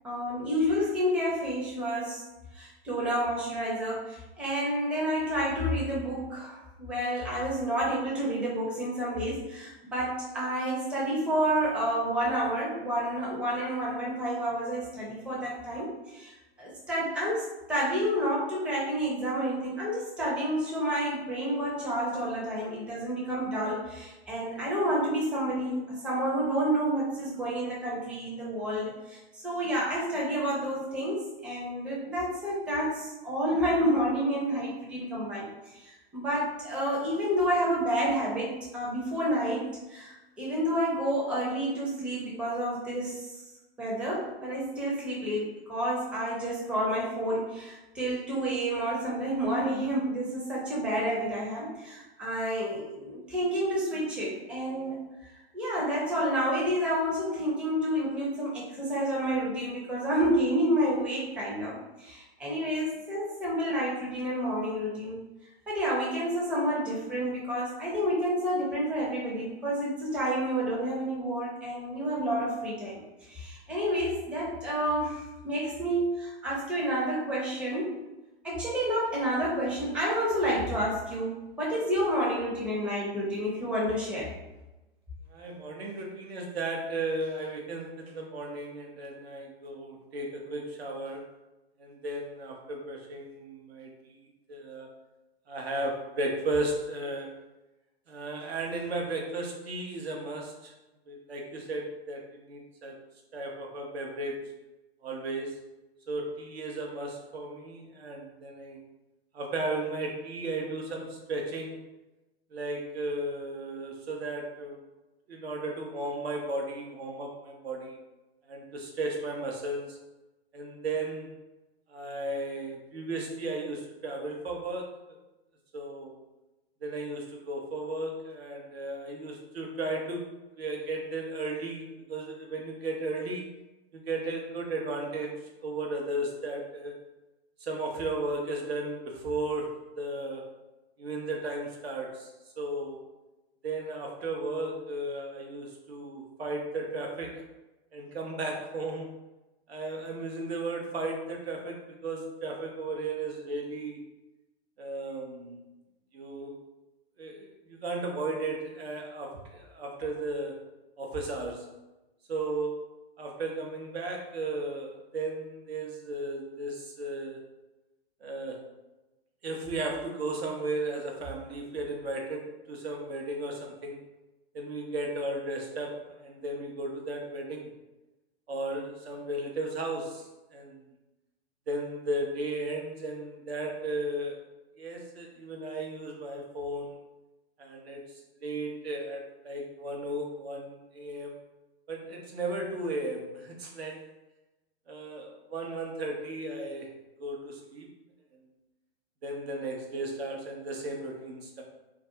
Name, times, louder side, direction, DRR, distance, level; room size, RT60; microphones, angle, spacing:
voice 1, 0.0-2.2 2.6-43.3 43.8-55.0 55.5-65.2 65.7-78.0 78.4-84.3, equal, 5° right, -6 dB, 0.5 m, -29 dB
voice 2, 85.3-91.3 91.8-94.1 94.5-94.9 95.5-97.3 98.1-100.7 101.1-103.0 103.3-104.5 105.0-105.6 106.1-108.8 109.3-111.8 112.5-114.8 115.3-118.0 118.5-120.0 120.5-121.3 121.9-124.9 125.7-126.2 126.8-130.3 130.6-133.5 133.9-136.9 137.6-140.5 141.0-143.0 143.6-147.4 147.9-149.2 149.7-154.0 154.8-155.6 156.1-156.6 157.2-160.6 161.0-161.7 162.3-162.7 163.2-167.4 168.2-168.6 169.4-174.0 174.5-177.7 178.5-180.8 181.7-184.4 184.8-187.0 187.6-191.4 191.9-194.1 194.9-196.9 197.2-197.9 199.2-201.6, right 2 dB, 75° right, 0 dB, 0.7 m, -35 dB
2.3 x 2.3 x 2.7 m, 1.0 s
figure-of-eight pair, 105°, 32 cm